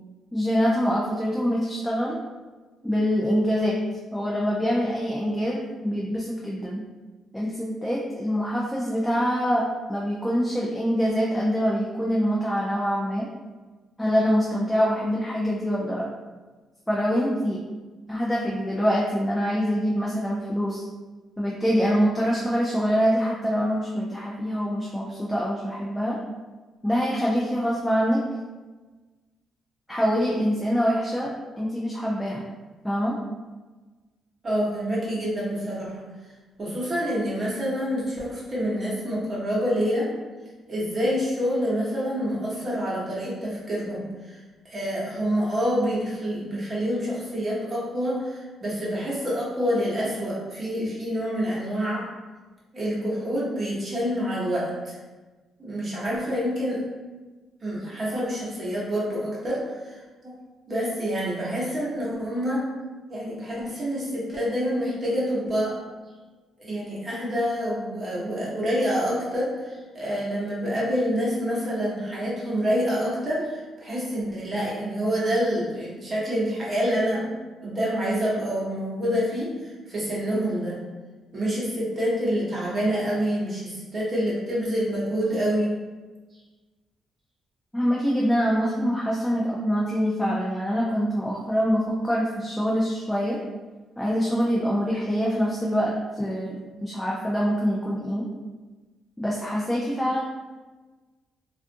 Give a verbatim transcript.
جينات مع فطرتهم بتشتغل بالإنجازات، هو لما بيعمل أي إنجاز بيتبسط جدا. الستات المحفز بتاعها ما بيكونش الإنجازات قد ما بيكون المتعة نوعا ما، هل أنا مستمتعة وبحب الحاجة دي ولا لأ. فلو انتي هدفك دلوقتي ان انا عايزة اجيب مثلا فلوس، فبالتالي انا مضطرة اشتغل الشغلانة دي حتى لو انا مش مرتاحة فيها ومش مبسوطة او مش بحبها، ده هيخليكي غصب عنك تحولي لإنسانة وحشة انتي مش حباها. فاهمة؟ اه، فهماكي جدا بصراحة. خصوصا اني مثلا شفت من ناس مقربة ليا ازاي الشغل مثلا مؤثر على طريقة تفكيرهم. آه هم اه بيخل... بيخليهم شخصيات اقوى، بس بحس اقوى للأسوأ. في في نوع من انواع الجحود بيتشال مع الوقت. مش عارفة، يمكن م، حسب الشخصيات برضو اكتر. بس يعني بحس ان هما يعني بحس ان الستات دايما محتاجة تبقى يعني اهدى و- و- ورايقة اكتر. آه، لما بقابل ناس مثلا حياتهم رايقة اكتر، بحس ان لا، يعني هو ده ال- شكل الحياة اللي انا قدام عايزة ابقى موجودة فيه في سنهم ده. مش الستات اللي تعبانة قوي، مش الستات اللي بتبذل مجهود قوي. فهماكي جدا عامة، وحاسة انك اقنعتيني فعلا. يعني انا كنت مؤخرا بفكر في الشغل شوية، عايزة شغل يبقى مريح ليا في نفس الوقت. آه، مش عارفة ده ممكن يكون ايه، بس حاساكي فعلا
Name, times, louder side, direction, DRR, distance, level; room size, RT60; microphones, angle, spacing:
voice 1, 0.3-2.2 2.8-3.8 4.1-6.8 7.3-13.3 14.0-16.1 16.9-17.6 18.1-20.8 21.4-26.2 26.8-28.2 29.9-32.4 32.8-33.2 87.7-93.4 94.0-98.3 99.2-100.2, equal, 5° left, -5 dB, 0.4 m, -25 dB
voice 2, 34.4-36.0 36.6-40.1 40.7-52.1 52.7-55.0 55.6-56.8 57.6-60.3 60.7-62.7 63.1-65.8 66.6-77.4 77.6-80.8 81.3-85.8, equal, 35° right, -6 dB, 0.9 m, -27 dB
2.4 x 2.3 x 2.5 m, 1.3 s
cardioid pair, 90°, 0 cm